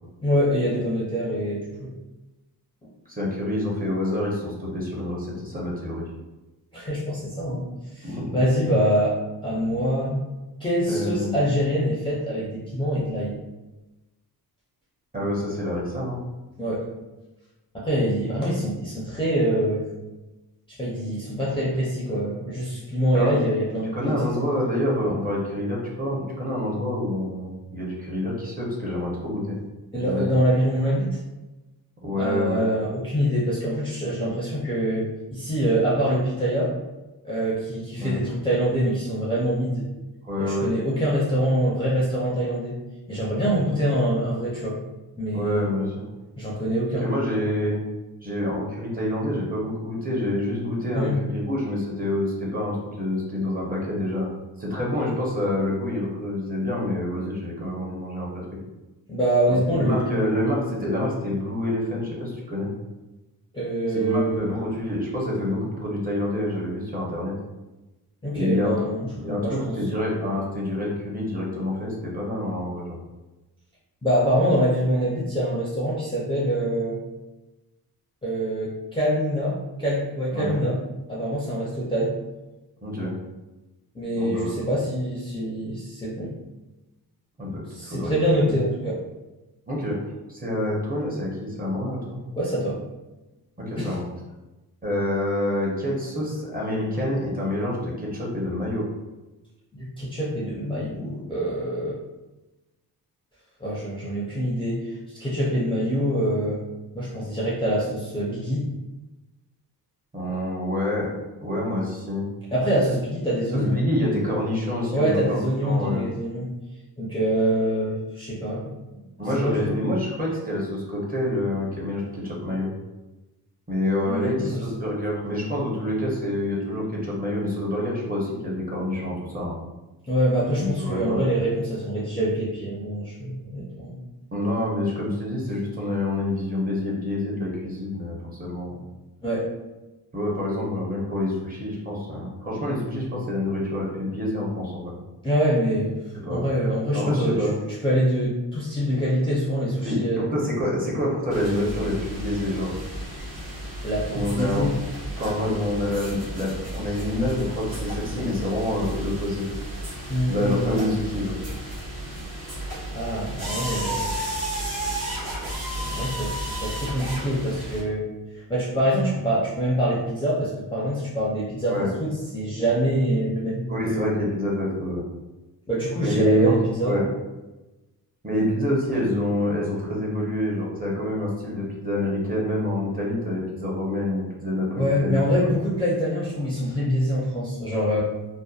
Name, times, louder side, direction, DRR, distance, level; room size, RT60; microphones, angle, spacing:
voice 1, 0.2-1.9 2.8-2.9 6.7-7.6 8.0-10.2 10.6-13.4 16.6-16.9 17.7-19.9 20.8-24.2 29.9-31.2 32.2-36.7 37.2-39.9 40.4-42.8 43.1-44.8 45.2-45.7 46.4-47.1 50.9-51.2 59.1-60.4 63.5-64.8 68.2-69.7 74.0-77.0 78.2-80.8 81.1-82.1 83.9-86.3 87.7-89.0 92.3-92.8 93.8-94.0 99.7-101.9 103.6-106.6 106.9-108.7 112.5-113.8 114.9-116.5 117.0-119.0 119.3-119.7 124.0-124.6 124.9-125.0 130.1-134.0 139.2-139.5 145.2-146.0 146.3-147.5 147.8-150.2 153.8-154.8 160.1-160.8 162.9-164.4 165.8-174.1 175.7-177.0 184.8-188.0, equal, 15° left, -7 dB, 0.4 m, -25 dB
voice 2, 3.1-6.0 8.0-8.4 10.9-11.4 15.1-16.2 23.1-23.3 23.9-29.6 29.9-30.4 32.0-32.6 38.0-38.2 40.2-40.7 43.5-43.7 45.3-45.9 47.0-47.8 48.2-54.3 54.6-58.4 59.5-62.7 63.9-67.3 68.3-68.8 69.2-72.9 80.3-80.6 82.8-83.1 84.2-84.5 87.4-88.5 89.7-90.0 90.3-92.2 93.6-94.1 94.8-98.8 110.1-111.1 111.4-112.3 113.5-116.1 119.2-122.7 123.7-129.6 130.6-131.2 134.3-138.8 140.1-144.9 146.1-146.4 146.9-147.5 149.8-152.7 154.1-154.7 155.2-159.5 160.3-161.4 171.7-171.9 173.7-175.0 176.0-176.5 176.8-177.0 178.2-185.5, left 1 dB, 25° right, -4 dB, 0.6 m, -27 dB
sound 1, 151.3-167.8, right 1 dB, 70° right, 1.1 m, -33 dB
2.6 x 2.1 x 2.3 m, 1.1 s
wide cardioid pair, 125°, 38 cm